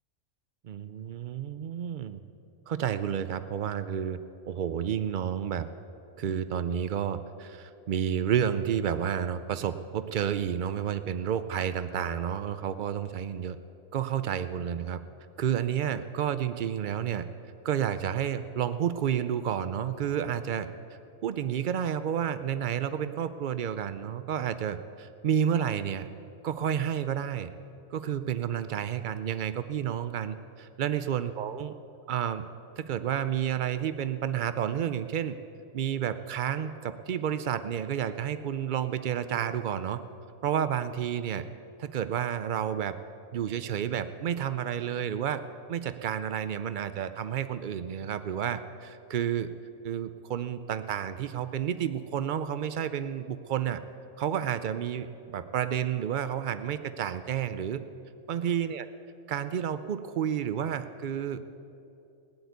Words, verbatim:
อืมเข้าใจคุณเลยครับเพราะว่าคือโอ้โฮยิ่งน้องแบบคือตอนนี้ก็มีเรื่องที่แบบว่าเนาะประสบพบเจออีกเนาะไม่ว่าจะเป็นโรคภัยต่างๆเนาะแล้วเขาก็ต้องใช้เงินเยอะก็เข้าใจคุณเลยนะครับคืออันเนี้ยก็จริงๆแล้วเนี่ยก็อยากจะให้ลองพูดคุยกันดูก่อนเนาะคืออาจจะพูดอย่างงี้ก็ได้ครับเพราะว่าไหนๆเราก็เป็นครอบครัวเดียวกันเนาะก็อาจจะมีเมื่อไรเนี่ยก็ค่อยให้ก็ได้ก็คือเป็นกำลังใจให้กันยังไงก็พี่น้องกัน แล้วในส่วนของอ่าถ้าเกิดว่ามีอะไรที่เป็นปัญหาต่อเนื่องอย่างเช่นมีแบบค้างกับที่บริษัทเนี่ยก็อยากจะให้คุณลองไปเจรจาดูก่อนเนาะเพราะว่าบางทีเนี่ยถ้าเกิดว่าเราแบบอยู่เฉยๆแบบไม่ทำอะไรเลยหรือว่าไม่จัดการอะไรเนี่ยมันอาจจะทำให้คนอื่นเนี่ยนะครับหรือว่าคือคือคนต่างๆที่เขาเป็นนิติบุคคลเนาะเขาไม่ใช่เป็นบุคคลน่ะเขาก็อาจจะมีแบบประเด็นหรือว่าเขาอาจไม่กระจ่างแจ้งหรือบางทีเนี่ย การที่เราพูดคุยหรือว่าคือ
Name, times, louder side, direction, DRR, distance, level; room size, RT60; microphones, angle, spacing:
voice 1, 0.6-2.2 2.7-4.2 4.5-5.7 6.2-13.6 13.9-15.0 15.4-17.3 17.6-20.7 21.2-26.1 26.4-27.5 27.9-31.7 32.1-32.4 32.8-35.4 35.7-40.0 40.4-41.4 41.8-43.0 43.3-45.4 45.7-49.5 49.8-53.8 54.2-57.8 58.3-58.8 59.3-61.4, right 9 dB, 90° right, 11 dB, 0.4 m, -30 dB
18.5 x 8.0 x 9.4 m, 2.8 s
omnidirectional pair, 1.5 m